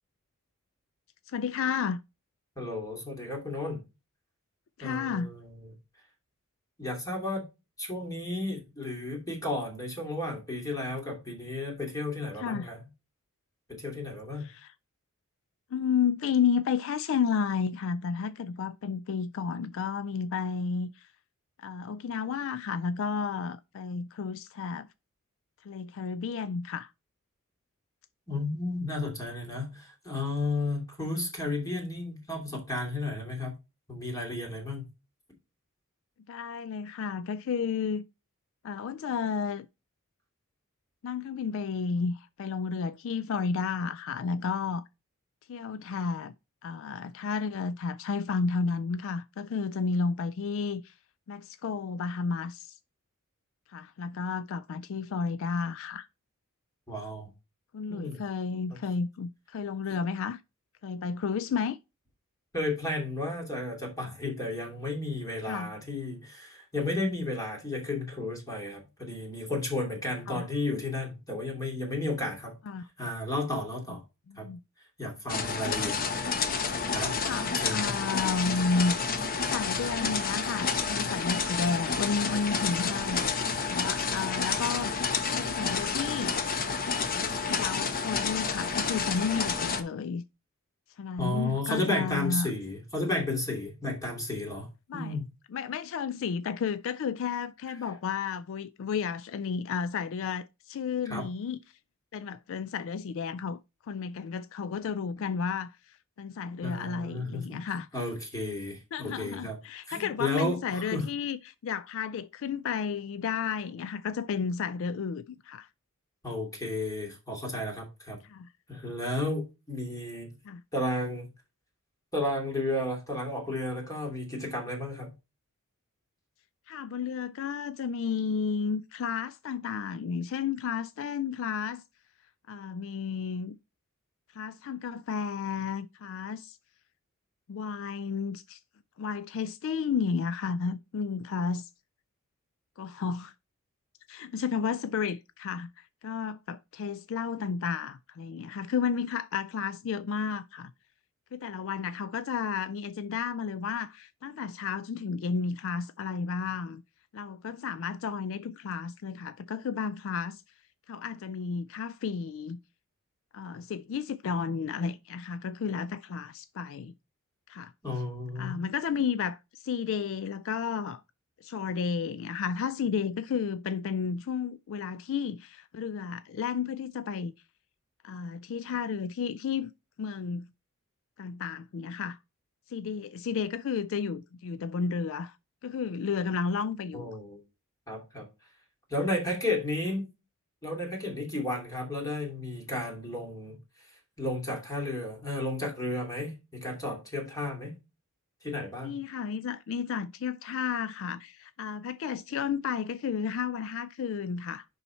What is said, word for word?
สวัสดีค่ะฮัลโหลสวัสดีครับคุณโน้นเอ่ค่ะออยากทราบว่าช่วงนี้หรือปีก่อนในช่วงระหว่างปีที่แล้วกับปีนี้ไปเที่ยวที่ไหนมาบ้างคะค่ะไปเที่ยวที่ไหนมาบ้างอืมปีนี้ไปแค่เชียงรายค่ะ แต่ถ้าเกิดว่าเป็นปีก่อนก็มีไปเอ่อโอกินาว่าค่ะ แล้วก็ไปครูซแถบทะเลแคริบเบียนค่ะ อืมน่าสนใจเลยนะเอ่อครูซแคริบเบียนนี่เล่าประสบการณ์ให้หน่อยได้ไหมครับมีรายละเอียดอะไรบ้างได้เลยค่ะ ก็คือเอ่ออ้นจะนั่งเครื่องบินไปไปลงเรือที่ฟลอริดาค่ะ แล้วก็เที่ยวแถบเอ่อท่าเรือแถบชายฝั่งแถวนั้นค่ะ ก็คือจะมีลงไปที่เม็กซิโกบาฮามัส ค่ะแล้วก็กลับมาที่ฟลอริดาค่ะว้าวคุณหอืมลุยเคยเคยเคยลงเรือไหมคะเคยไปครูซไหมเคยแพลนว่าจะจะไปแต่ยังไม่มีเวลาค่ะที่ยังไม่ได้มีเวลาที่จะขึ้นครูซไปครับพอดีมีคนชวนเหมือนกันตอนที่ค่ะอยู่ที่นั่นแต่ว่ายังไม่ยังไม่มีโอกาสครับค่ะอ่าเล่าต่อเล่าต่อครับอยากฟังรายละเอียด ครับค่ะเชิญอ่ครับาสายเดือนเนี้ยค่ะเป็นสายเดือนสีแดงวันวันถึงให้แล้วเอ่อแล้วก็เป็นสายเดือนที่เราโอลี่ค่ะก็คือจะไม่มีเด็กเลยฉะนั้นอ๋อเขาก็จะจะแบ่งตามสีเขาจะแบ่งเป็นสีแบ่งตามสีเหรออืไม่มไม่ไม่เชิงสีแต่คือก็คือแค่แค่บอกว่า Voy- Voyage อันนี้อ่าสายเรือชื่อนี้ครับเป็นแบบเป็นสายเรือสีแดงเขาคนอเมริกันก็เขาก็จะรู้กันว่าเป็นสายเรือ่ออะไรอะไราอย่างเงี้ยค่ะ โอเคโอเคครับ ถ้าเกิดว่าแล้ว เป็นสายเรือที่อยากพาเด็กขึ้นไปได้อย่างเงี้ยค่ะก็จะเป็นสายเรืออื่นค่ะโอเคพอเข้าใจแล้วครับครับค่ะแล้วมีตาค่ะรางตารางเรือตารางออกเรือแล้วก็มีกิจกรรมอะไรบ้างครับค่ะบนเรือก็จะมีคลาสต่างๆอย่างเช่นคลาสเต้นคลาสเอ่อมีคลาสทำกาแฟคลาสไวน์ไวน์เทสติ้งอย่างเงี้ยค่ะแล้วมีคลาสก็ไม่ใช่คำว่าสปิริตค่ะก็แบบเทสเหล้าต่างๆอะไรอย่างเงี้ยค่ะคือมันมีคลาอ่าคลาสเยอะมากค่ะคือแต่ละวันนะเขาก็จะมี a อเจนดามาเลยว่าตั้งแต่เช้าจนถึงเย็นมีคลาสอะไรบ้างเราก็สามารถจอยได้ทุกคลาสเลยค่ะแต่ก็คือบางคลาสเขาอาจจะมีค่าฟรีเอ่อสิบยี่สิบดอลอะไรอย่างเงี้ยค่ะก็คือแล้วแต่คลาสไปค่ะอ๋อ่าอมันก็จะมีแบบ C day แล้วก็ shore day อย่างเงี้ยค่ะถ้า C day ก็คือเป็นเป็นช่วงเวลาที่เรือแล่นเพื่อที่จะไปอ่าที่ท่าเรือที่ที่เมืองต่างๆอย่างเงี้ยค่ะ C day C day ก็คือจะอยู่อยู่แต่บนเรือก็คือเรือกำลังล่องไปอโอ้ยู่ครับครับแล้วในแพ็กเกจนี้แล้วในแพ็กเกจนี้กี่วันครับแล้วได้มีการลงลงจากท่าเรือเออลงจากเรือไหมมีการจอดเทียบท่าไหมที่ไหนบ้างนี่ค่ะนี่จะนี่จัดเทียบท่าค่ะอ่าแพ็กเกจที่อ้นไปก็คือห้าวันห้าคืนค่ะ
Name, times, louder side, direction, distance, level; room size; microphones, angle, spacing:
voice 1, 1.3-2.0 4.8-5.3 12.4-12.7 14.4-14.7 15.7-21.1 21.6-24.9 25.6-26.9 36.3-38.0 38.6-39.7 41.0-44.8 45.5-46.3 46.6-50.9 51.3-52.7 53.7-56.1 57.7-60.4 60.8-61.8 65.5-65.7 70.3-70.4 72.7-72.9 74.3-74.6 77.2-78.9 79.4-84.9 85.3-86.3 87.4-90.2 91.0-92.5 94.9-95.2 95.5-101.6 102.1-107.9 108.9-115.7 118.2-118.5 120.4-120.6 126.7-131.8 132.5-133.6 134.3-136.6 137.5-138.6 139.0-141.7 142.8-143.3 144.1-150.7 151.3-156.8 157.1-160.4 160.9-162.6 163.3-166.9 167.5-167.7 168.4-171.0 171.4-177.3 178.0-179.7 180.0-180.5 181.2-182.2 182.7-185.4 185.6-187.1 198.8-204.7, left 6 dB, 65° left, 0.3 m, -32 dB
voice 2, 2.6-3.8 4.8-5.5 6.8-7.4 7.8-12.8 13.7-14.5 28.3-33.5 33.9-34.9 56.9-57.3 57.9-58.2 58.7-58.8 62.5-72.6 73.0-74.0 74.3-74.5 75.0-76.0 76.9-77.2 77.6-77.9 91.2-95.2 101.1-101.3 106.6-109.6 109.9-111.0 116.2-118.2 118.7-120.3 120.7-121.3 122.1-125.1 167.8-168.6 186.9-187.4 187.9-188.3 188.9-190.0 190.6-193.6 194.2-197.7 198.4-199.0, left 2 dB, 15° left, 2.8 m, -33 dB
sound 1, 75.3-89.8, left 5 dB, 45° left, 0.9 m, -30 dB
6.9 x 5.6 x 4.3 m
head